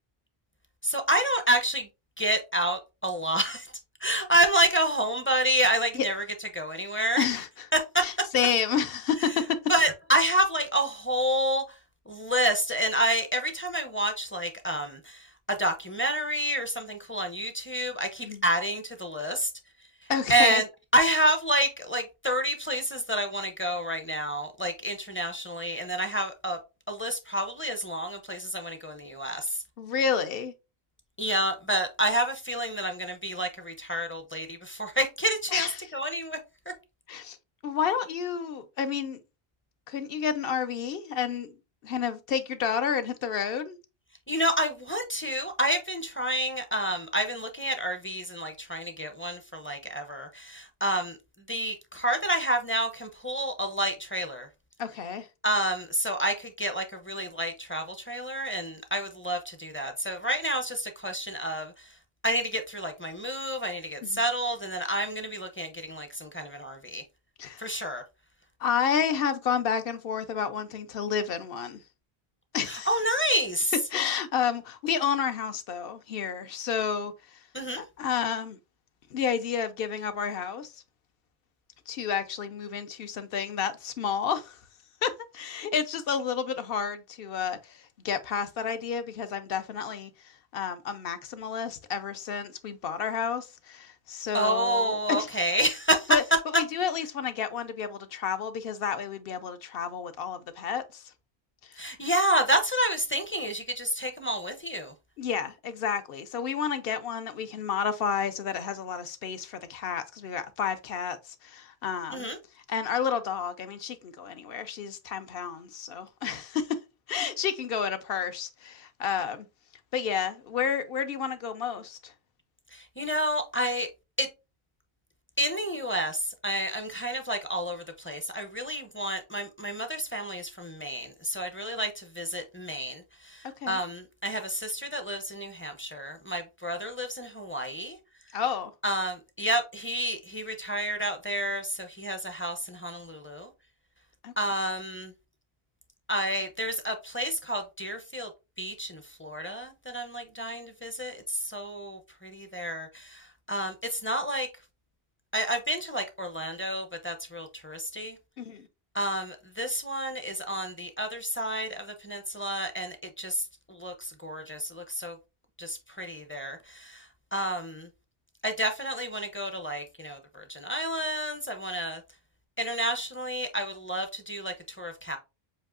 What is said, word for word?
So I don't actually get out a lot. I'm like a homebody. I like Yeah. never get to go anywhere. Same. But I have like a whole list, and I every time I watch like um a documentary or something cool on YouTube, I keep Mhm. adding to the list. And Okay. I have like like thirty places that I want to go right now, like internationally, and then I have a a list probably as long of places I want to go in the U S. Really? Yeah, but I have a feeling that I'm going to be like a retired old lady before I get a chance to go anywhere. Why don't you, I mean, couldn't you get an R V and kind of take your daughter and hit the road? You know, I want to. I have been trying, um, I've been looking at R Vs and like trying to get one for like ever. Um, the car that I have now can pull a light trailer. Okay. Um, so I could get like a really light travel trailer, and I would love to do that. So right now it's just a question of I need to get through like my move, I need to get Mhm. settled, and then I'm going to be looking at getting like some kind of an R V for sure. I have gone back and forth about wanting to live in one. Oh, nice. Um, we own our house though here, so Hmm. um, the idea of giving up our house to actually move into something that small, it's just a little bit hard to uh, get past that idea because I'm definitely um, a maximalist ever since we bought our house. So, Oh, okay. but but we do at least want to get one to be able to travel because that way we'd be able to travel with all of the pets. Yeah, that's what I was thinking is you could just take them all with you. Yeah, exactly. So we want to get one that we can modify so that it has a lot of space for the cats because we've got five cats. Um, Hmm. and our little dog, I mean, she can go anywhere. She's ten pounds, so she can go in a purse. Um, but yeah, where where do you want to go most? You know, I it in the U S, I, I'm kind of like all over the place. I really want my my mother's family is from Maine, so I'd really like to visit Maine. Okay. Um, I have a sister that lives in New Hampshire. My brother lives in Hawaii. Oh, Um, yep, he he retired out there, so he has a house in Honolulu. okay. Um, I there's a place called Deerfield Beach in Florida that I'm like dying to visit. It's so pretty there. Um, it's not like I, I've been to like Orlando, but that's real touristy. Mhm. Um, this one is on the other side of the peninsula, and it just looks gorgeous. It looks so just pretty there. Um, I definitely want to go to like, you know, the Virgin Islands. I want to internationally, I would love to do like a tour of Cap.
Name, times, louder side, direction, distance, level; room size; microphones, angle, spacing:
voice 1, 0.8-1.9 2.2-3.7 4.0-6.2 6.5-7.2 7.7-8.0 9.7-11.6 12.1-19.5 20.3-20.7 20.9-26.6 26.9-29.6 31.2-35.7 35.9-36.4 44.3-51.2 51.5-54.5 55.4-61.7 62.2-67.0 67.6-68.0 72.7-73.7 77.5-77.8 94.3-96.2 101.8-104.9 112.1-112.4 122.7-123.9 124.2-124.3 125.4-138.0 138.8-143.5 144.4-145.1 146.1-148.3 148.6-154.5 155.3-158.1 158.9-163.4 163.7-165.2 165.6-167.0 167.3-167.9 168.4-172.0 172.6-175.2, right 1 dB, 15° left, 0.5 m, -29 dB
voice 2, 7.2-7.7 8.0-9.6 18.2-18.4 20.1-20.6 29.8-30.5 35.5-35.9 37.1-37.4 37.6-39.2 39.9-41.5 41.8-43.8 54.8-55.3 64.0-64.2 67.4-67.7 68.6-71.8 72.5-72.9 73.9-77.1 77.8-78.6 79.1-80.7 81.9-84.6 85.0-90.1 90.5-95.3 96.1-96.2 96.5-101.0 101.7-101.8 105.2-112.3 112.7-116.8 117.1-119.4 119.9-122.1 133.6-133.8 138.3-138.7 144.2-144.3 158.4-158.7, left 7 dB, 65° left, 0.8 m, -30 dB
7.2 x 2.7 x 2.5 m
omnidirectional pair, 1.1 m